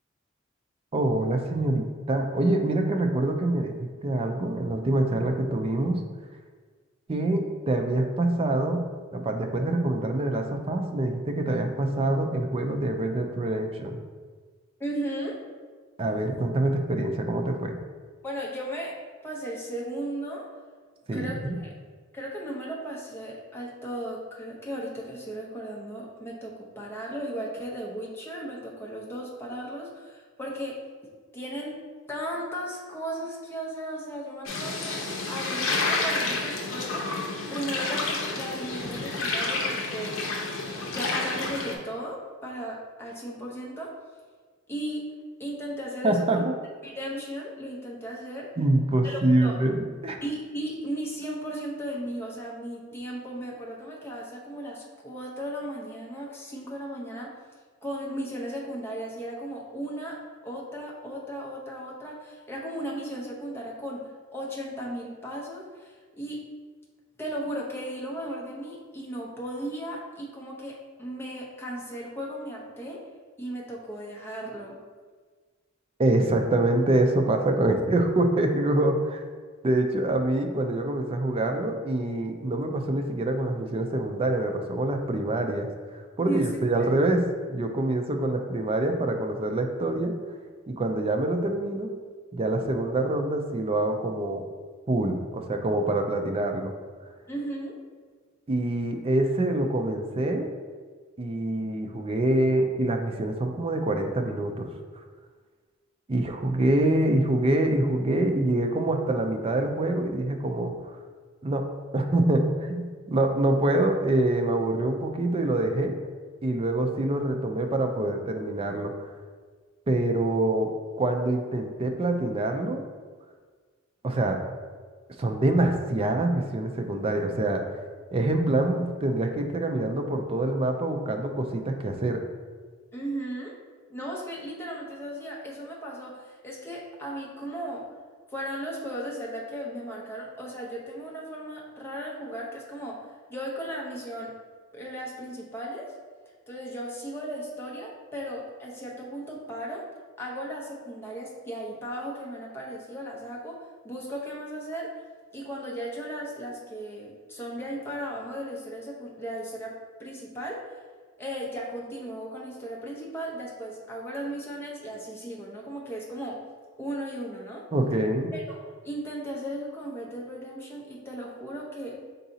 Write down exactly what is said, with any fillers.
Hola, señorita. Oye, mira que recuerdo que me dijiste algo en la última charla que tuvimos, que te habías pasado, apa- después de recomendarme The Last of Us, me dijiste que te habías pasado el juego de Red Dead Redemption. Ujú. A ver, cuéntame tu experiencia, ¿cómo te fue? Bueno, yo me pasé el segundo. Creo Sí. que, creo que no me lo pasé al todo. Creo que ahorita que estoy recordando me tocó pararlo, igual que The Witcher, me tocó los dos pararlos, porque tienen tantas cosas que hacer. O sea, yo me acuerdo al inicio cuando empecé el juego, primero las, las misiones secundarias, después ya pasé a hacerlo todo para al cien por ciento. Y intenté hacer eso con Redemption, lo intenté hacer, te lo juro. Imposible. Di, di mi cien por ciento de mí, o sea, mi tiempo. Me acuerdo que me quedaba hasta como las cuatro de la mañana, cinco de la mañana, con misiones secundarias y era como una, otra, otra, otra, otra. Era como una misión secundaria con ochenta mil pasos y te lo juro que di lo mejor de mí y no podía y como que me cansé del juego, me harté y me tocó dejarlo. Exactamente eso pasa con este juego. De hecho, a mí, cuando yo comencé a jugarlo, y no me pasó ni siquiera con las misiones secundarias, me pasó con las primarias, porque ¿En yo soy al serio? revés, yo comienzo con las primarias para conocer la historia, y cuando ya me lo termino, ya la segunda ronda sí lo hago como full, o sea, como para platinarlo. Ujú. Y ese lo comencé y jugué, y las misiones son como de cuarenta minutos. Y jugué, y jugué, y jugué, y llegué como hasta la mitad del juego y dije como, no, no, no puedo, eh, me aburrió un poquito y lo dejé, y luego sí lo retomé para poder terminarlo. Pero cuando intenté platinarlo, o sea, son demasiadas misiones secundarias, o sea, es en plan, tendrías que irte caminando por todo el mapa buscando cositas que hacer. Ujú. No, es que literalmente eso hacía, eso me pasó. Es que a mí como fueron los juegos de Zelda que me marcaron, o sea, yo tengo una forma rara de jugar que es como, yo voy con la misión, eh, las principales, entonces yo sigo la historia, pero en cierto punto paro, hago las secundarias de ahí para abajo que me han aparecido, las hago, busco qué más hacer, y cuando ya he hecho las, las que son de ahí para abajo de la historia, secu- de la historia principal, eh, ya continúo con la historia principal, después hago las misiones y así sigo, ¿no? Como que es como uno y uno, ¿no? Ok. Pero intenté hacer eso con Red Dead Redemption y te lo juro que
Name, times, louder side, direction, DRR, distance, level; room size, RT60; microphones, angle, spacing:
voice 1, 0.9-6.0 7.1-8.8 9.1-14.0 16.0-17.8 21.1-21.6 46.0-46.5 48.6-50.2 76.0-79.2 79.6-85.7 86.2-87.2 87.5-90.1 90.7-91.9 92.3-94.4 94.9-96.7 98.5-100.5 101.2-104.7 106.1-110.8 111.4-111.7 111.9-115.9 116.4-119.1 119.9-120.7 121.0-122.8 124.0-124.4 125.2-127.6 128.1-132.2 167.7-168.3, right 1 dB, 30° right, 4 dB, 0.4 m, -25 dB
voice 2, 14.8-15.4 18.2-20.5 21.1-21.7 22.1-30.9 31.3-31.8 32.1-37.1 37.5-40.2 40.9-43.9 44.7-45.0 45.4-46.4 46.8-48.5 49.0-49.6 50.2-57.4 57.8-60.2 60.4-66.4 67.2-73.0 73.4-74.8 86.3-86.5 86.7-86.9 97.3-97.7 132.9-133.6 133.9-137.9 138.3-144.3 144.7-145.9 146.5-149.9 150.2-155.0 155.3-160.8 161.2-166.4 166.8-167.7 168.3-172.0, right 1 dB, 10° left, -4 dB, 0.7 m, -36 dB
sound 1, 34.5-41.8, left 3 dB, 65° left, 0.7 m, -30 dB
4.7 x 3.9 x 2.7 m, 1.5 s
head